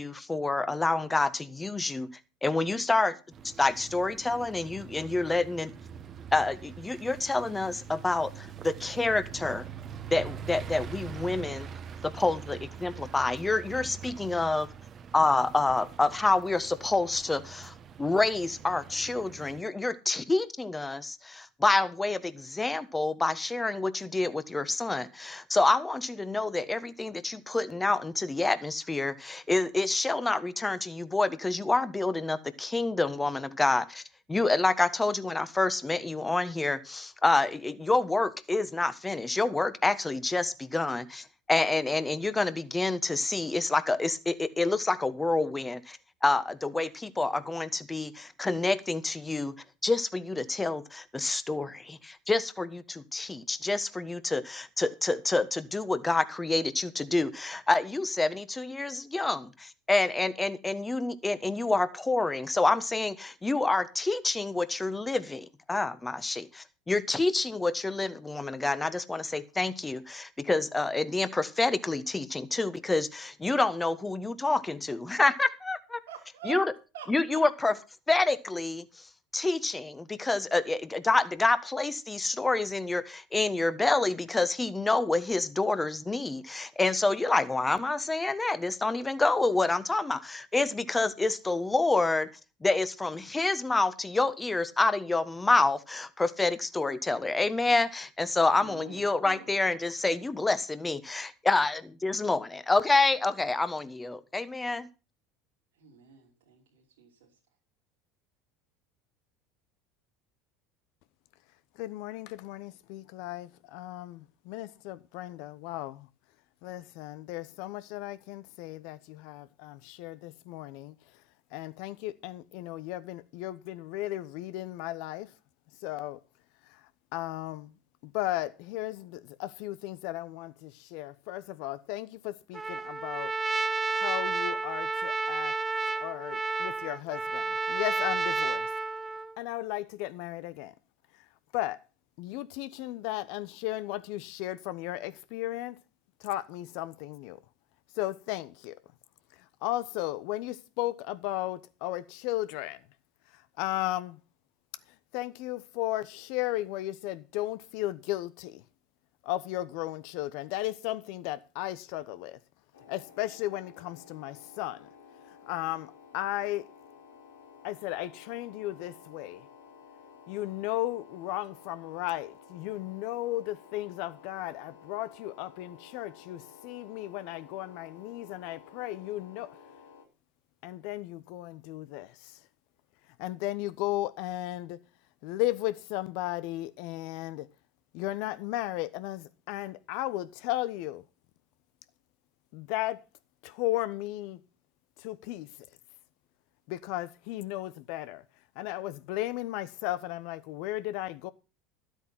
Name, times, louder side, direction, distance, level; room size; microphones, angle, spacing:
voice 1, 0.0-2.1 2.4-3.2 3.4-5.7 6.3-9.6 10.1-11.7 12.0-14.7 15.1-34.0 34.3-49.5 49.8-76.0 76.4-76.7 77.1-77.7 78.1-92.3 92.6-104.9, left 3 dB, 15° left, 1.3 m, -28 dB
sound 1, 3.3-19.6, right 7 dB, 40° right, 1.1 m, -44 dB
voice 2, 76.1-76.6 76.9-77.1 98.4-99.5 105.8-107.3, right 9 dB, 80° right, 3.3 m, -45 dB
voice 3, 111.7-116.1 116.6-120.9 121.5-125.3 125.8-126.2 126.6-127.7 128.0-133.3 134.0-135.6 136.0-138.7 139.4-140.7 141.1-141.2 141.5-141.8 142.2-145.8 146.2-147.4 147.9-148.8 149.4-152.8 153.3-154.2 155.1-158.6 159.2-162.4 162.9-164.9 165.3-166.7 167.6-169.5 170.3-179.6 180.6-182.4 183.2-184.8 185.2-187.5 187.9-191.0 192.5-193.0 193.4-194.4 195.0-195.5 196.7-198.2 198.5-201.3, left 16 dB, 65° left, 0.9 m, -35 dB
Trumpet, 132.5-139.3, right 3 dB, 20° right, 0.9 m, -31 dB
sound 2, 162.7-180.0, left 6 dB, 85° left, 2.3 m, -54 dB
12.5 x 8.3 x 5.8 m
hypercardioid pair, 75°, 0 cm